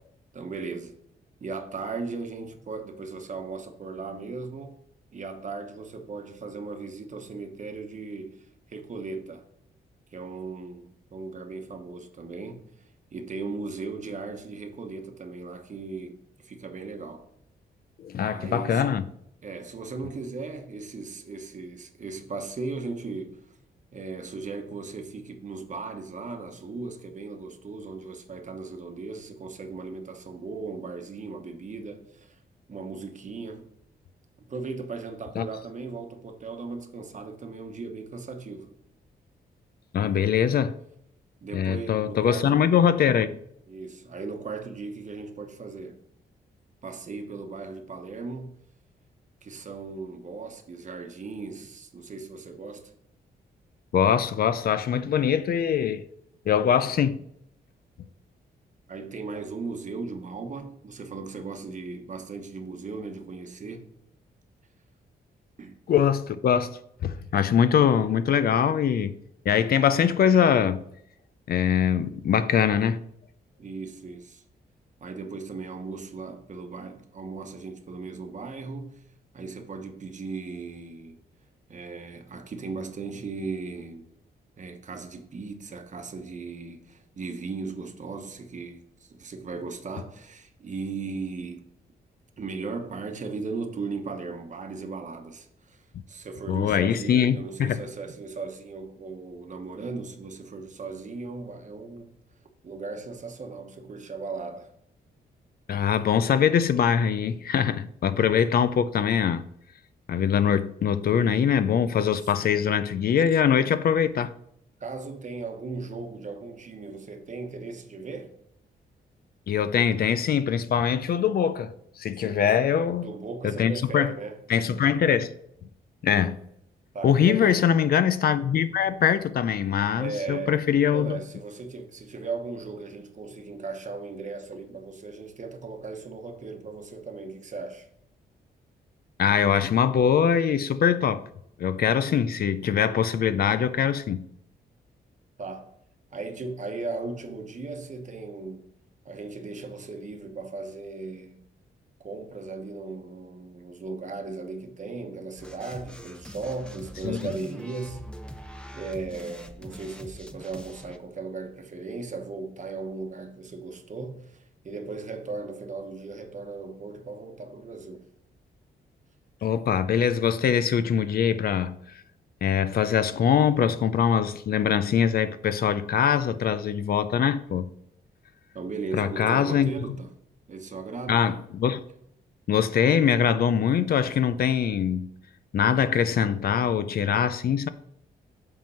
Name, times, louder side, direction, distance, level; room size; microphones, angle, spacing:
voice 1, 0.3-0.9 1.4-4.8 5.1-9.4 10.1-12.7 13.1-17.3 18.3-19.0 19.4-23.5 23.9-32.4 32.7-33.7 34.5-38.7 41.4-42.6 43.7-46.0 46.8-48.6 49.4-52.9 58.9-63.9 65.6-65.8 73.6-74.4 75.0-79.0 79.3-81.2 81.7-84.1 84.6-91.7 92.4-102.1 102.6-104.7 114.8-118.3 122.2-122.6 123.0-124.4 126.9-127.6 130.0-130.6 130.9-137.9 145.4-145.7 146.1-148.6 149.0-151.4 152.0-158.1 158.7-168.1 178.5-180.1 180.5-181.3, right 4 dB, 45° right, 1.1 m, -37 dB
voice 2, 18.0-19.0 35.4-35.5 39.9-40.8 41.5-43.4 53.9-56.0 56.5-57.2 65.9-69.1 69.5-70.8 71.5-73.0 96.5-97.8 105.7-109.4 110.1-114.3 119.5-123.1 123.4-124.1 124.5-125.3 126.0-126.4 127.0-131.2 139.2-141.2 141.6-144.2 157.0-157.2 169.4-172.0 172.4-177.6 178.9-179.7 181.1-181.8 182.5-185.1 185.5-187.7, left 8 dB, 60° left, 0.5 m, -23 dB
sound 1, 155.4-161.0, equal, 5° left, 0.6 m, -43 dB
7.8 x 3.7 x 5.6 m
cardioid pair, 100°, 18 cm